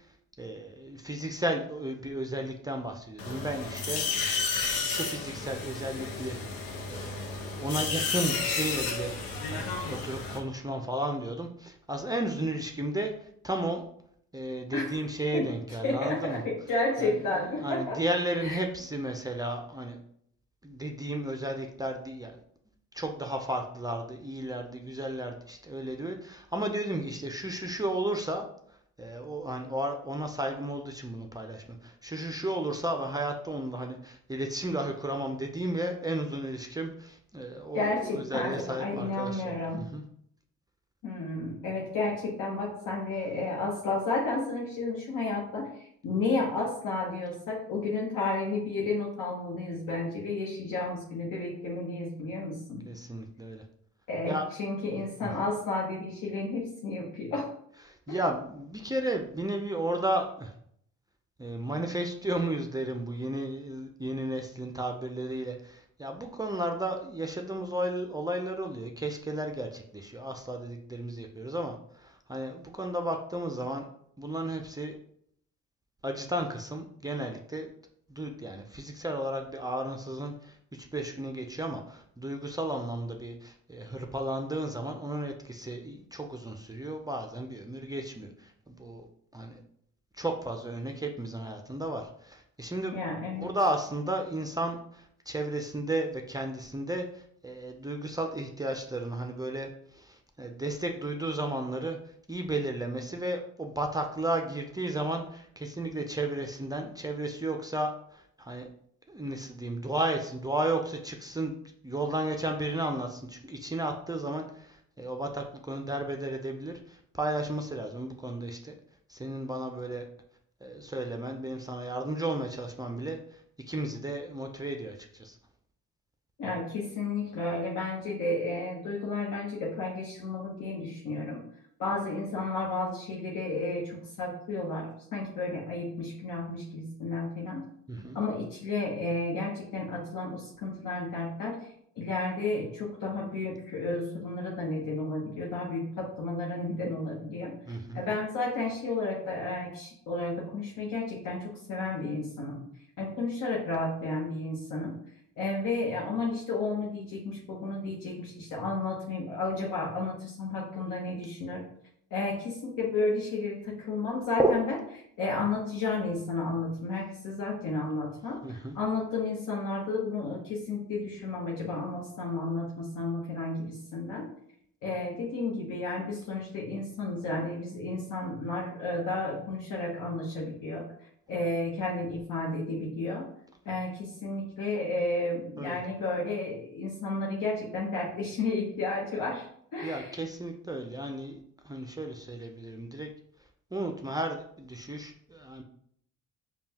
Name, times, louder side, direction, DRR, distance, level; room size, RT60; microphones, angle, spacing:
voice 1, 0.4-13.8 14.3-16.4 17.0-20.0 20.6-22.4 22.9-28.4 29.0-40.0 52.8-53.6 54.3-54.4 55.2-55.3 57.9-60.5 61.4-73.8 74.2-75.0 76.0-77.7 78.1-89.1 89.3-89.6 90.2-93.0 93.4-102.0 102.3-108.7 109.1-111.5 111.8-118.8 119.1-120.0 120.6-123.4 123.7-125.4 137.9-138.2 147.7-148.0 164.4-164.5 168.4-168.8 185.6-185.8 189.8-193.1 193.7-195.6, right 1 dB, 10° right, 3 dB, 0.5 m, -34 dB
sound 1, 3.2-10.4, left 4 dB, 85° left, 0.8 m, -32 dB
voice 2, 15.8-18.0 18.4-18.6 37.7-39.9 41.0-52.8 54.1-57.5 58.1-58.2 92.9-93.6 126.4-131.4 131.8-137.6 138.1-141.6 142.0-152.6 153.0-155.0 155.4-161.6 162.1-164.8 165.2-174.3 174.8-180.8 181.3-183.3 183.6-189.5 189.7-190.2, left 3 dB, 65° left, -3 dB, 1.0 m, -32 dB
5.2 x 2.3 x 2.8 m, 0.67 s
supercardioid pair, 65°, 34 cm